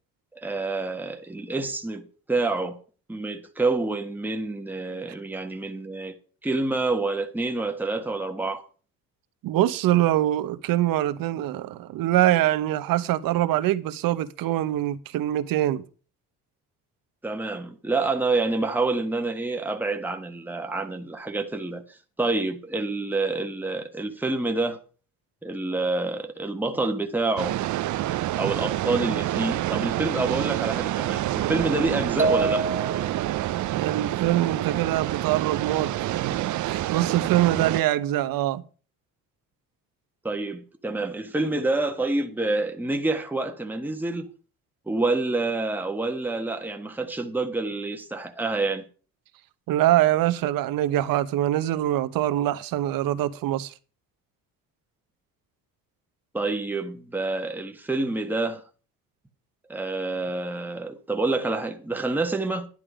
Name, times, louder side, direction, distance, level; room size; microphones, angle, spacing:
voice 1, 0.3-2.8 3.1-6.1 6.4-8.6 17.2-24.8 25.4-27.6 28.3-32.7 40.2-44.3 44.9-48.8 56.3-58.6 59.7-62.7, right 2 dB, 5° right, 1.3 m, -27 dB
voice 2, 9.4-15.8 33.8-38.6 49.7-53.7, right 14 dB, 80° right, 1.0 m, -24 dB
sound 1, 27.4-37.8, right 14 dB, 60° right, 0.6 m, -27 dB
sound 2, 32.2-33.4, right 3 dB, 20° right, 1.7 m, -26 dB
11.0 x 10.5 x 4.9 m
cardioid pair, 135°, 34 cm